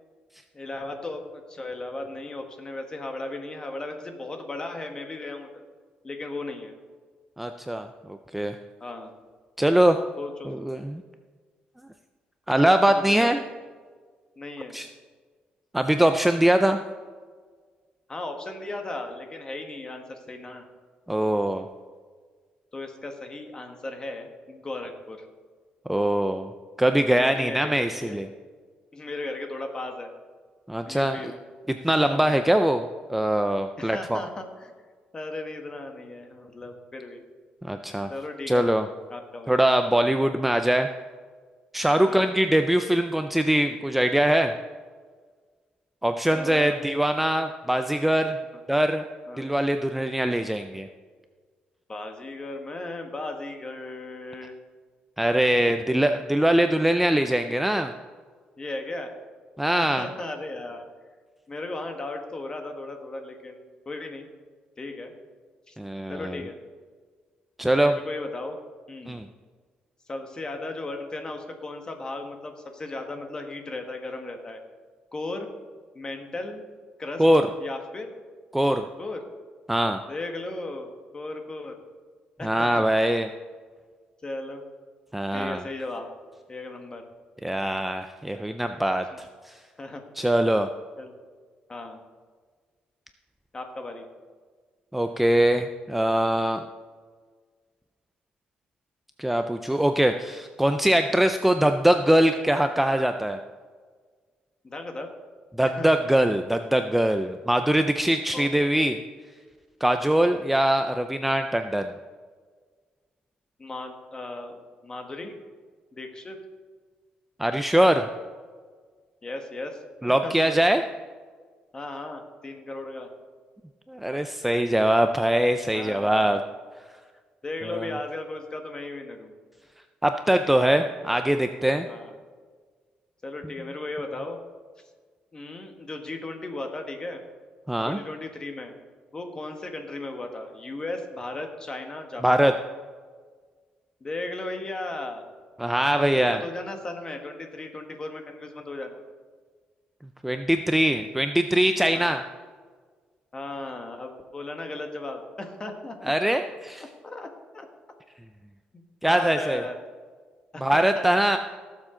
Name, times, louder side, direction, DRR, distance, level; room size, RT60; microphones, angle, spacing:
voice 1, 0.5-5.6 6.0-6.7 8.8-9.1 10.2-10.5 12.6-13.4 14.4-14.8 18.1-20.6 22.7-25.3 27.1-28.2 28.9-30.1 30.8-31.4 31.9-32.5 33.8-34.7 35.1-37.2 38.1-38.6 39.1-39.5 39.9-40.1 42.0-42.3 46.2-46.8 48.5-48.6 49.3-49.5 51.9-54.5 58.6-59.1 59.8-60.9 61.5-64.3 64.8-65.1 65.7-65.8 66.1-66.6 67.7-68.6 68.9-69.2 70.1-74.6 75.1-75.5 75.9-76.6 77.0-77.2 77.6-78.1 79.0-79.2 80.1-81.8 82.4-82.8 84.2-84.6 85.3-86.1 86.5-87.0 89.1-89.2 89.8-90.0 91.0-91.1 91.7-92.0 93.5-94.0 104.6-105.1 105.6-105.9 108.3-108.5 113.6-115.3 115.9-116.4 119.2-119.8 120.2-120.6 121.7-123.1 125.7-126.4 127.4-129.3 130.7-130.9 131.8-132.1 133.2-134.4 135.3-137.2 137.8-138.7 139.1-142.5 144.0-145.2 145.9-149.0 151.9-152.2 153.3-156.1 156.8-157.7 158.7-159.8 160.5-161.1, left 2 dB, 25° left, 4 dB, 1.5 m, -36 dB
voice 2, 7.4-8.5 9.6-10.0 10.5-11.0 12.5-13.4 14.7-14.9 15.7-16.8 21.1-21.7 25.9-26.5 26.8-28.3 30.7-31.2 31.8-32.8 33.1-34.2 37.6-38.1 38.5-38.8 39.5-40.9 41.7-44.5 46.0-48.4 48.7-49.0 49.4-50.9 55.2-57.9 59.6-60.1 65.8-66.4 67.6-67.9 69.1-69.3 77.2-77.4 78.5-78.8 79.7-80.0 82.4-83.3 85.1-85.6 87.4-89.3 90.2-90.7 94.9-96.6 99.2-103.4 105.6-109.0 109.8-111.9 117.4-118.1 120.0-120.8 123.9-126.4 127.6-127.9 130.0-131.9 137.7-138.0 142.2-142.5 145.6-146.4 150.2-152.2 156.1-156.8 159.0-159.6 160.6-161.4, right 1 dB, 5° right, 7 dB, 0.4 m, -22 dB
17.5 x 7.4 x 3.8 m, 1.5 s
cardioid pair, 130°, 3 cm